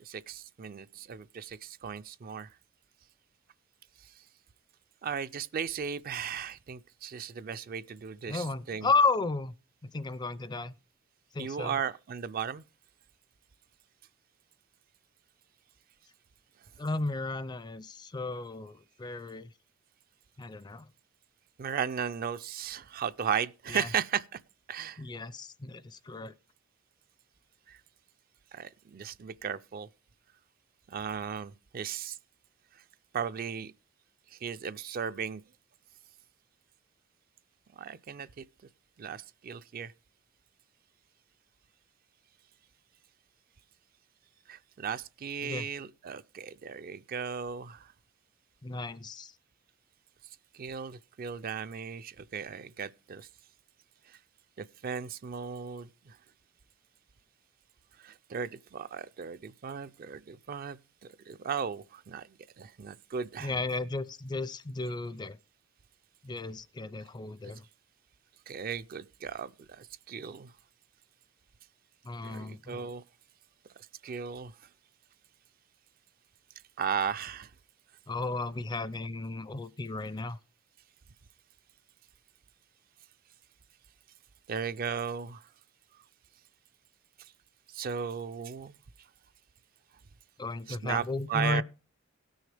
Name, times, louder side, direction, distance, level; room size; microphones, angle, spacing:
voice 1, 0.0-2.5 5.0-8.9 11.4-12.6 21.6-24.4 24.7-25.0 27.7-27.8 28.5-29.9 30.9-32.2 33.1-33.7 34.4-35.4 37.8-38.4 39.0-39.9 44.5-47.9 50.5-53.3 54.6-56.2 58.0-60.8 61.3-62.2 62.6-63.6 68.5-70.5 72.2-73.0 74.0-74.5 76.8-77.5 84.5-85.4 87.7-88.7 90.7-91.6, right 7 dB, 45° right, 0.4 m, -36 dB
voice 2, 8.3-9.5 9.8-10.7 11.3-11.8 16.8-19.5 20.4-20.9 23.7-23.9 25.0-26.3 45.4-45.7 48.6-49.3 63.4-65.4 66.2-67.6 72.0-72.8 78.1-80.4 90.4-91.6, left 3 dB, 20° left, 0.4 m, -33 dB
17.0 x 6.3 x 3.3 m
head